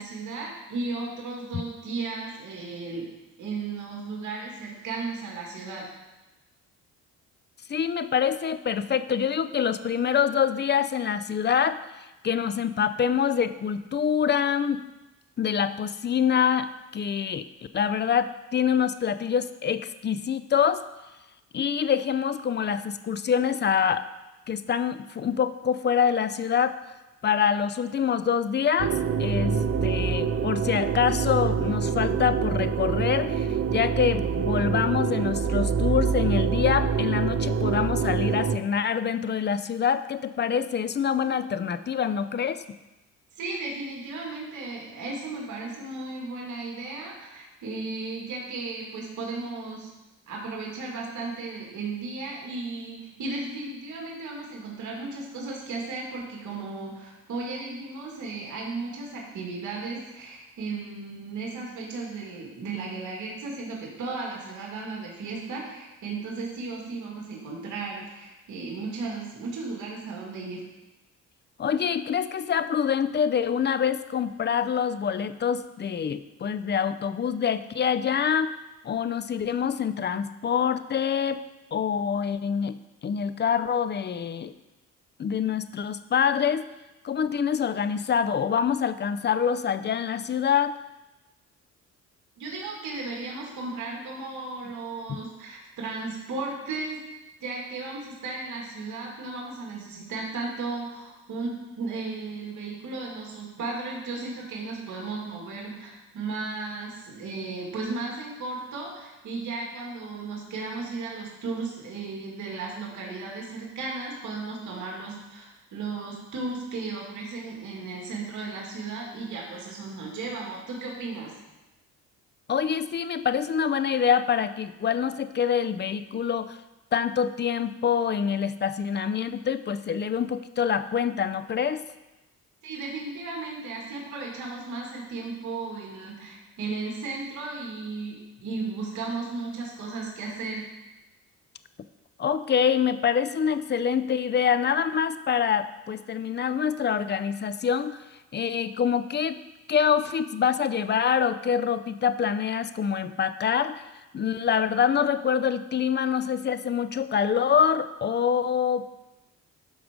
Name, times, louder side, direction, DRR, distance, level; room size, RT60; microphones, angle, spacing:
voice 1, 0.0-3.1 3.4-5.9 43.4-49.9 50.3-70.6 92.4-97.0 97.4-121.4 132.6-140.6, right 3 dB, 75° right, -2 dB, 2.5 m, -35 dB
voice 2, 7.7-11.8 12.2-14.8 15.4-17.5 17.7-20.8 21.5-24.0 24.5-26.8 27.2-29.6 29.8-42.6 71.6-78.5 78.8-81.4 81.7-82.8 83.0-84.5 85.2-86.6 87.0-90.8 95.1-95.2 122.5-126.6 126.9-131.8 142.2-148.0 148.3-149.4 149.7-153.8 154.1-158.9, left 7 dB, 35° left, 12 dB, 0.6 m, -25 dB
sound 1, 28.8-38.6, right 6 dB, 45° right, 0.7 m, -25 dB
12.5 x 4.9 x 5.2 m, 1.0 s
cardioid pair, 90°, 30 cm